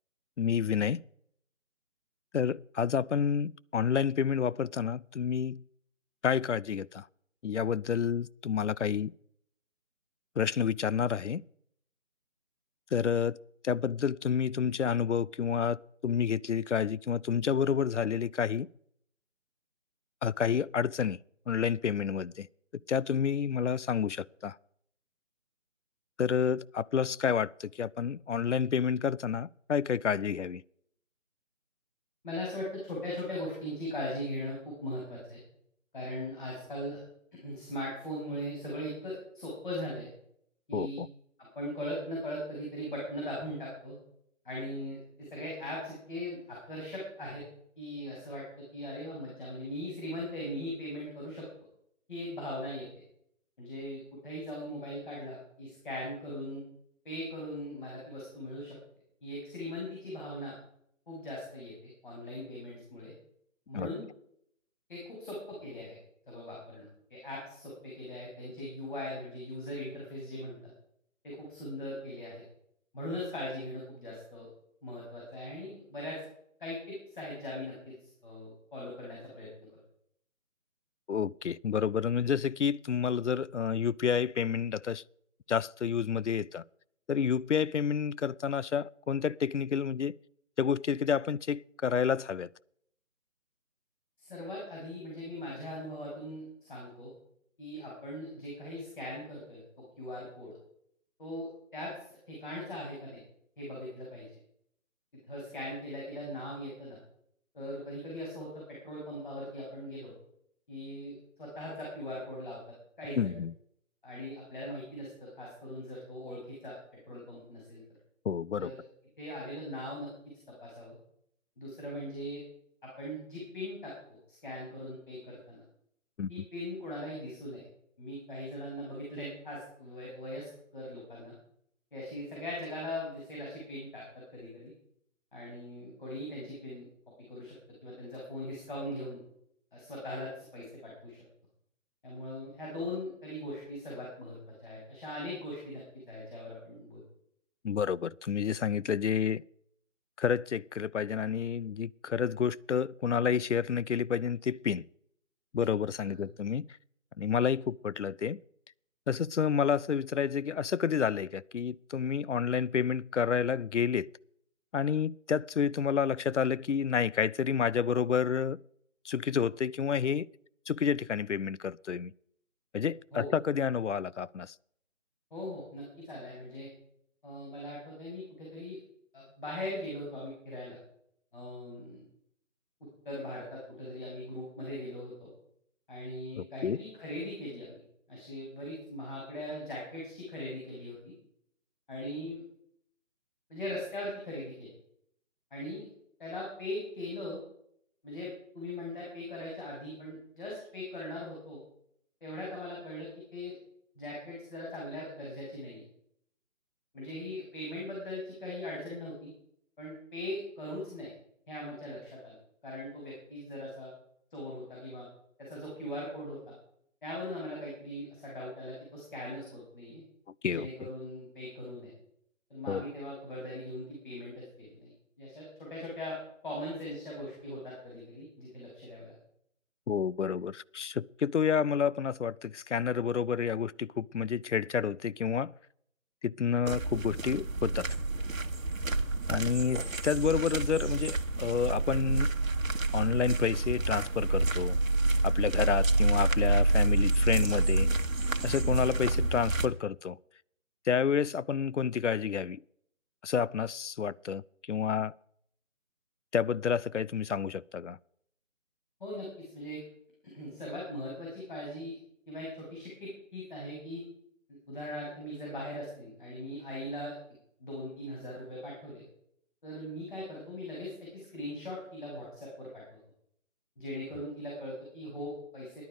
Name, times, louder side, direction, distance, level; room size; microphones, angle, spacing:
voice 1, 0.4-1.0 2.3-5.6 6.2-7.1 7.4-9.1 10.4-11.4 12.9-13.4 13.6-18.7 20.2-21.2 21.5-22.5 22.9-24.6 26.2-30.6 40.7-41.1 63.7-63.9 81.1-85.0 85.5-86.6 87.1-90.2 90.6-92.5 113.2-113.5 118.3-118.7 126.2-126.3 147.6-149.4 150.2-154.8 155.5-156.7 157.2-158.4 159.1-164.1 164.7-168.6 169.0-170.3 170.7-172.1 172.7-174.5 186.4-186.8 220.4-220.7 222.7-222.8 229.9-235.5 236.2-237.9 239.3-242.3 242.9-244.8 245.2-247.9 248.4-250.2 250.9-252.6 253.2-254.4 254.7-255.1 256.3-258.0, left 7 dB, 65° left, 0.5 m, -29 dB
voice 2, 32.2-35.4 35.9-37.0 37.4-40.1 40.7-41.0 41.4-44.0 44.4-47.4 47.8-51.4 52.1-52.9 53.6-56.6 57.0-58.7 59.2-60.5 61.1-63.1 63.7-64.0 64.9-66.0 66.3-70.7 71.2-72.4 72.9-74.5 74.8-76.2 76.6-79.5 94.2-97.1 97.6-99.6 100.0-100.5 101.2-103.2 103.6-104.3 105.3-107.0 107.5-110.1 110.7-113.4 114.0-116.8 117.1-117.8 118.6-118.8 119.2-120.1 120.6-121.0 121.6-122.4 122.8-123.9 124.3-125.6 126.3-127.6 128.0-131.3 131.9-134.7 135.3-136.9 137.3-137.5 137.8-139.2 139.7-141.2 142.0-147.0 156.0-156.2 173.1-173.3 175.3-176.7 177.2-178.8 179.1-180.8 181.3-182.0 183.0-185.3 185.9-187.8 188.1-191.1 191.9-192.4 193.5-194.7 195.5-195.9 196.2-197.4 198.0-198.3 198.5-201.6 202.2-203.5 204.0-205.8 206.9-209.3 209.8-211.1 211.5-212.3 212.6-213.9 214.3-215.0 215.4-216.4 217.0-220.0 220.5-221.9 222.5-224.9 225.2-226.2 226.4-229.1 259.0-259.8 260.3-262.0 262.3-264.0 264.7-267.1 267.6-269.0 269.6-272.8 273.8-275.8, left 1 dB, 40° left, 6.0 m, -40 dB
sound 1, 236.7-249.7, right 2 dB, 90° right, 1.3 m, -28 dB
16.5 x 11.5 x 5.1 m
figure-of-eight pair, 165°, 39 cm